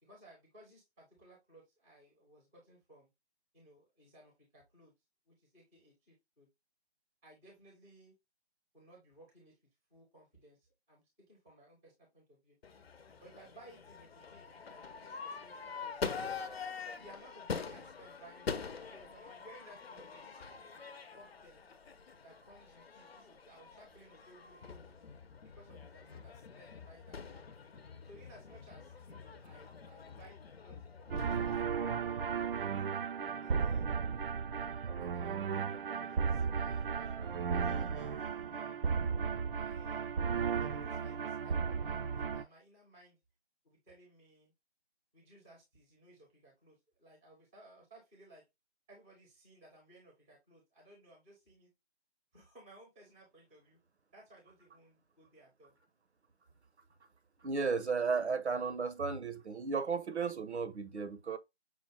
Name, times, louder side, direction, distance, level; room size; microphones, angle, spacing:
voice 1, 0.0-3.1 3.5-4.9 5.3-6.5 7.2-8.1 8.7-9.6 9.9-12.6 13.2-16.0 16.9-20.8 21.1-21.6 22.2-24.9 25.6-27.4 28.0-32.7 33.4-34.2 35.0-38.3 39.5-40.1 40.6-43.2 43.6-44.5 45.1-48.5 48.9-51.7 52.3-53.8 54.1-55.7, right 1 dB, 5° right, 0.5 m, -60 dB
Crowd / Fireworks, 12.6-31.6, left 5 dB, 65° left, 0.7 m, -45 dB
sound 1, 31.1-42.4, right 6 dB, 55° right, 0.4 m, -35 dB
voice 2, 57.4-61.4, right 5 dB, 80° right, 0.8 m, -34 dB
6.0 x 2.1 x 3.3 m
figure-of-eight pair, 150°, 33 cm